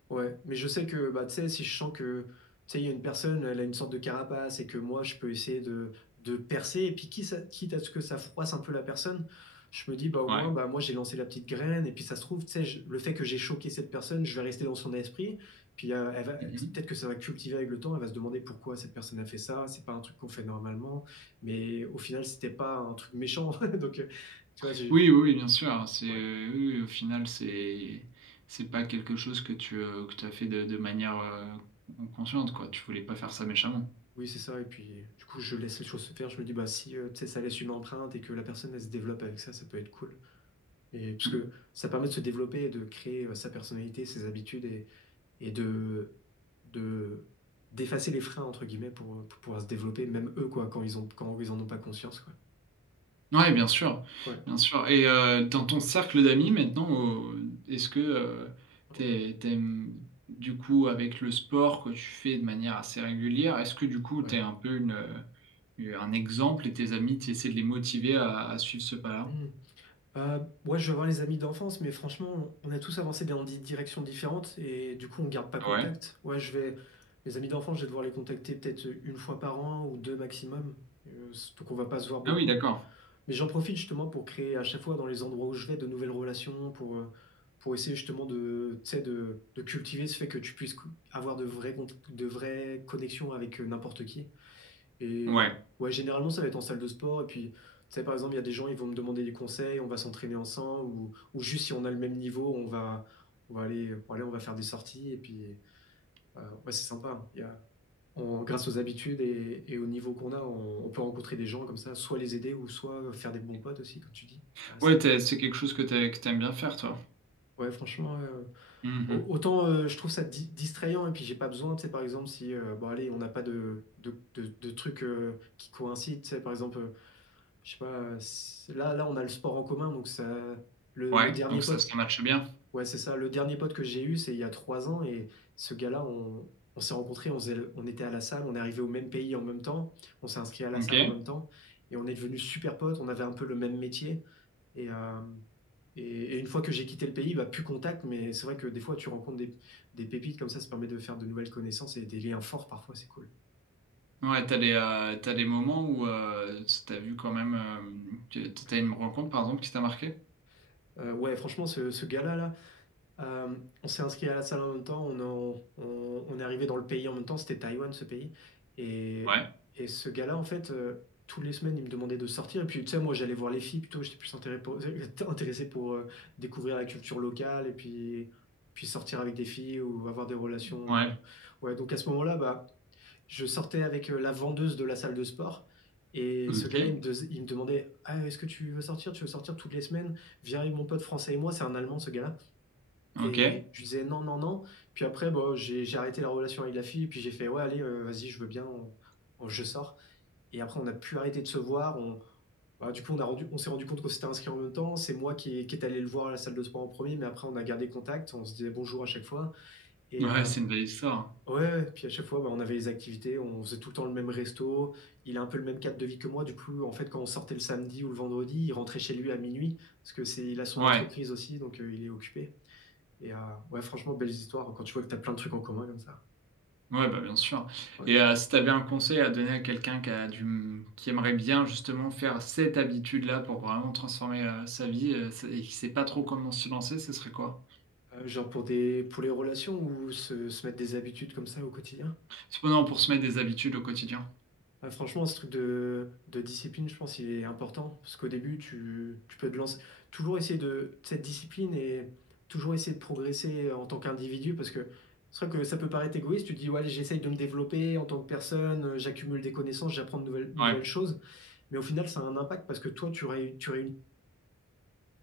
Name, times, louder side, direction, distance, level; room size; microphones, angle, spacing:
voice 1, 0.1-24.9 26.1-26.2 34.2-40.3 40.9-41.5 41.8-45.0 45.4-46.1 46.6-47.2 47.7-52.2 54.3-54.4 64.2-64.4 69.3-80.8 81.0-82.5 83.3-87.3 87.6-95.4 95.8-103.2 103.5-105.6 106.3-107.6 108.2-114.4 114.7-114.9 117.6-127.2 127.6-130.6 131.0-131.8 132.7-136.5 136.8-144.4 144.7-145.4 146.0-153.3 160.6-160.7 161.0-162.8 163.2-169.3 169.8-171.0 171.3-178.3 178.8-182.6 183.0-185.6 186.1-192.3 193.2-198.9 199.4-200.1 200.5-202.2 202.8-210.6 211.5-222.9 223.2-226.2 228.0-228.1 238.1-242.2 244.8-252.1 252.5-255.1 255.3-263.9, left 1 dB, 75° left, 0.5 m, -35 dB
voice 2, 24.6-31.6 32.0-33.8 53.3-58.5 58.9-60.1 60.4-65.2 65.8-69.3 75.6-75.9 82.3-82.8 95.3-95.5 114.6-117.0 118.8-119.2 131.1-132.5 140.7-141.1 154.2-160.1 169.3-169.5 180.6-181.1 186.5-186.9 193.2-193.6 210.2-211.3 220.8-221.0 226.9-237.5 242.3-244.2 260.6-260.8, right 5 dB, 65° right, 0.5 m, -29 dB
3.1 x 2.2 x 3.2 m
head